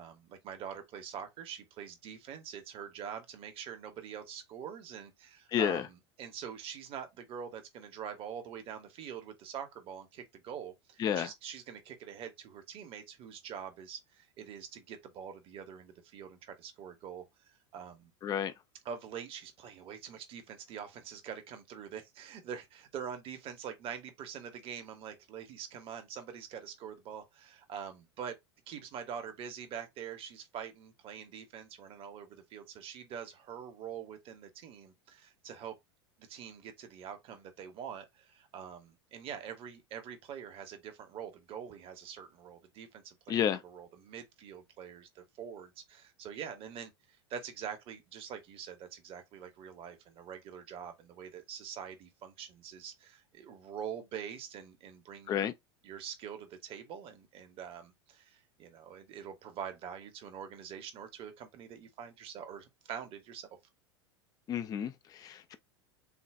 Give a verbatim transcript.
Um, like my daughter plays soccer, she plays defense. It's her job to make sure nobody else scores, and Yeah. um, and so she's not the girl that's going to drive all the way down the field with the soccer ball and kick the goal. Yeah. She's she's going to kick it ahead to her teammates, whose job is it is to get the ball to the other end of the field and try to score a goal. Um, Right. of late, she's playing way too much defense. The offense has got to come through. They they're they're on defense like ninety percent of the game. I'm like, ladies, come on, somebody's got to score the ball. Um, but it keeps my daughter busy back there. She's fighting, playing defense, running all over the field. So she does her role within the team to help the team get to the outcome that they want. Um, and yeah, every every player has a different role. The goalie has a certain role. The defensive players Yeah. have a role. The midfield players, the forwards. So yeah, and then that's exactly just like you said. That's exactly like real life and a regular job, and the way that society functions is role based, and and bring your Right. your skill to the table, and and um, you know it, it'll provide value to an organization or to a company that you find yourself or founded yourself. Mhm.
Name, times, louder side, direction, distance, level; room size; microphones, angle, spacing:
voice 1, 0.0-18.1 18.8-28.4 28.7-35.7 36.2-55.5 55.8-63.5, right 8 dB, 40° right, 1.1 m, -45 dB
voice 2, 5.5-5.9 11.0-11.3 18.2-18.5 43.3-43.6 55.3-55.5 64.5-65.6, left 9 dB, 25° left, 0.4 m, -31 dB
7.0 x 2.4 x 2.4 m
figure-of-eight pair, 80°, 14 cm